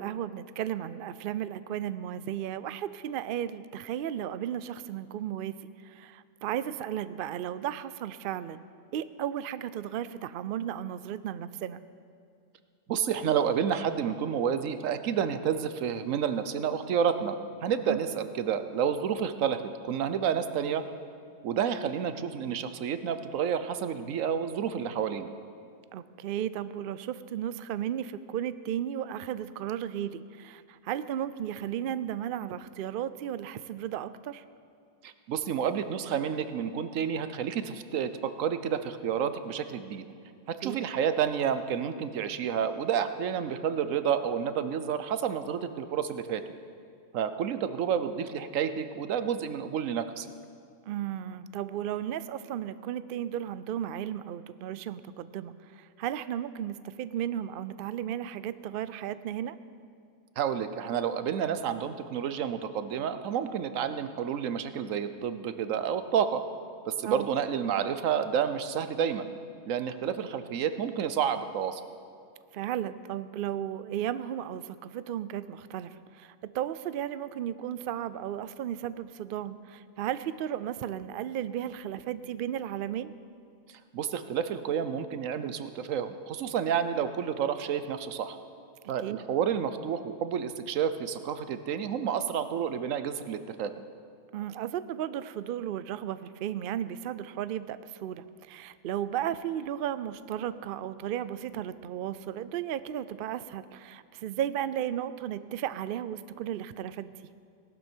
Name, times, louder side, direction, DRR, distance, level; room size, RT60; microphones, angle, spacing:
voice 1, 0.0-5.6 5.8-8.6 8.9-11.8 17.9-18.0 25.9-34.4 40.6-40.8 50.9-59.6 67.0-67.3 72.5-83.1 89.0-89.2 94.3-107.1, right 10 dB, 65° right, 14 dB, 0.5 m, -34 dB
voice 2, 12.9-19.6 19.8-20.8 21.4-25.3 35.0-40.0 40.5-46.4 47.1-50.3 60.4-66.4 66.8-69.3 69.7-71.8 83.9-88.4 88.9-93.7, right 8 dB, 85° right, 10 dB, 1.1 m, -30 dB
18.0 x 12.0 x 4.5 m, 2.3 s
omnidirectional pair, 1.3 m